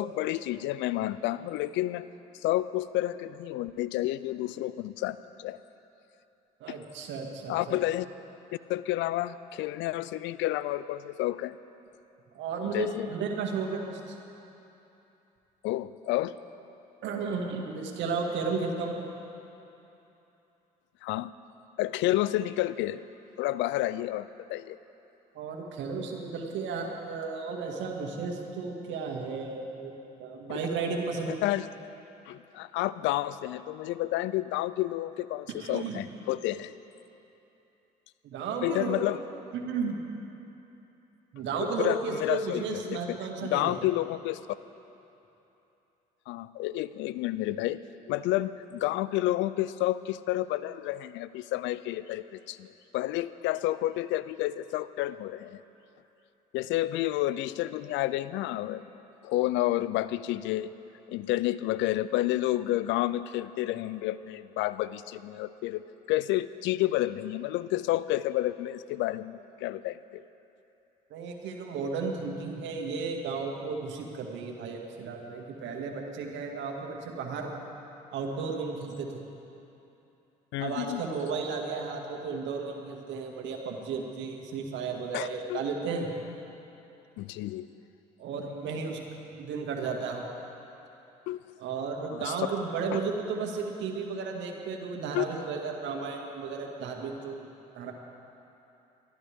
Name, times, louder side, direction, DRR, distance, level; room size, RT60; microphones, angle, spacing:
voice 1, 0.0-2.0 2.4-5.6 6.7-6.8 7.5-8.1 8.7-11.5 12.7-13.1 15.6-16.4 21.0-21.3 21.8-23.0 23.4-24.8 30.5-30.6 31.4-31.7 32.2-36.7 38.6-39.2 41.6-43.2 43.5-44.4 46.3-47.8 48.1-55.6 56.5-58.8 59.2-60.7 61.1-70.2 80.5-81.0 85.1-85.6 87.2-87.7 91.3-91.4 92.1-92.3 92.9-93.0 95.1-95.3, left 15 dB, 70° left, 16 dB, 0.5 m, -30 dB
voice 2, 6.6-7.8 12.3-14.2 17.0-19.0 25.3-29.9 30.2-31.4 35.5-36.0 38.2-39.2 39.5-40.0 41.3-43.7 71.1-77.5 78.1-79.2 80.6-86.1 88.2-89.0 89.3-90.3 91.6-97.5 97.7-97.9, right 4 dB, 70° right, 1 dB, 2.2 m, -34 dB
22.5 x 13.5 x 3.6 m, 2.9 s
hypercardioid pair, 60°, 20 cm